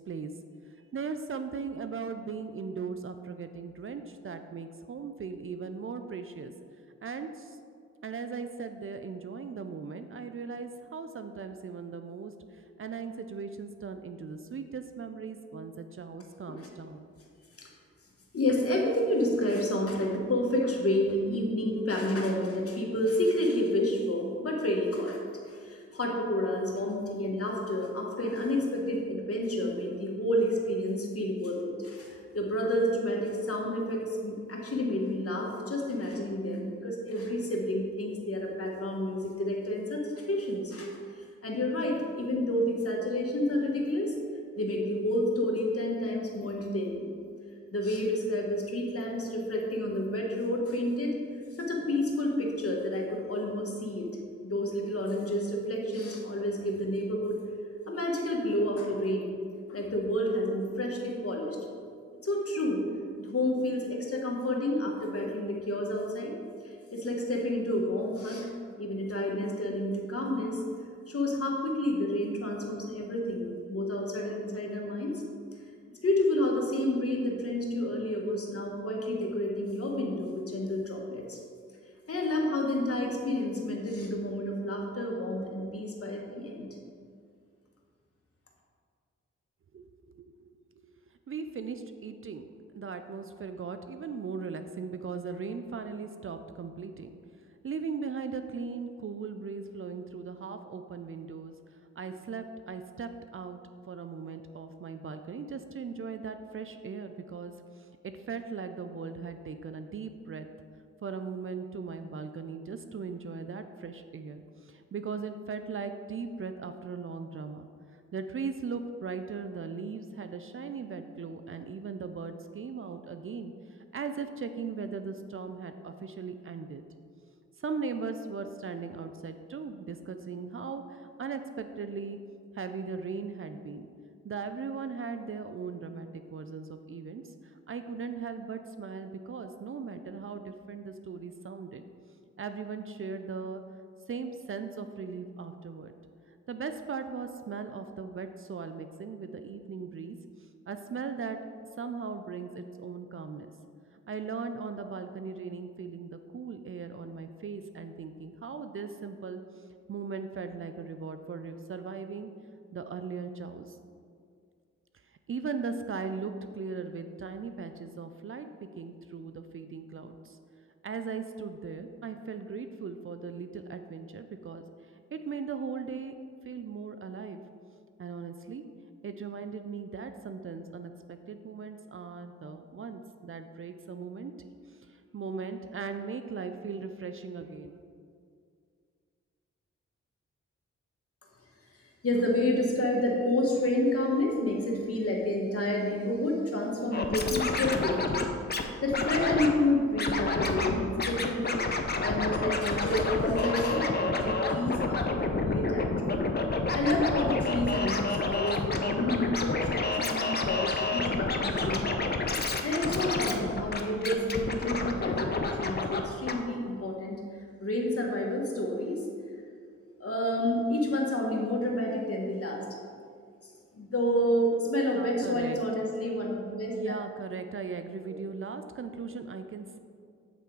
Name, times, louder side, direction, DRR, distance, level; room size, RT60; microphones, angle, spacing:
voice 1, 0.7-6.5 7.0-7.6 8.0-17.1 89.7-89.9 90.1-90.5 91.3-92.5 92.7-97.1 97.6-103.6 103.9-110.5 111.0-117.7 118.1-126.8 127.6-132.2 132.5-133.9 134.2-141.8 142.4-143.6 144.1-145.9 146.3-150.2 150.7-151.4 151.8-153.5 153.9-159.4 159.9-162.3 162.7-163.8 165.1-168.5 168.8-170.4 170.8-174.6 175.1-176.1 176.4-177.4 178.0-178.6 179.0-184.3 184.7-187.8 224.9-225.6 226.7-229.8, right 5 dB, 45° right, 9 dB, 0.4 m, -38 dB
voice 2, 18.3-25.2 25.5-40.9 41.2-44.1 44.6-47.1 47.7-51.2 51.5-54.1 54.4-57.4 57.9-59.3 59.7-61.6 62.2-62.8 63.2-66.4 66.6-68.5 68.8-70.6 71.1-75.1 76.0-81.4 82.1-86.7 192.0-198.3 198.8-201.7 202.0-206.2 206.7-212.1 212.6-217.2 217.6-219.0 220.0-222.6 223.7-226.8, left 1 dB, 50° left, 0 dB, 1.3 m, -30 dB
Scratching (performance technique), 196.9-198.6 198.9-199.5 200.0-200.7 201.0-216.0 216.3-216.4, left 3 dB, 35° left, 0.7 m, -29 dB
8.1 x 3.3 x 4.5 m, 2.2 s
cardioid pair, 40°, 30 cm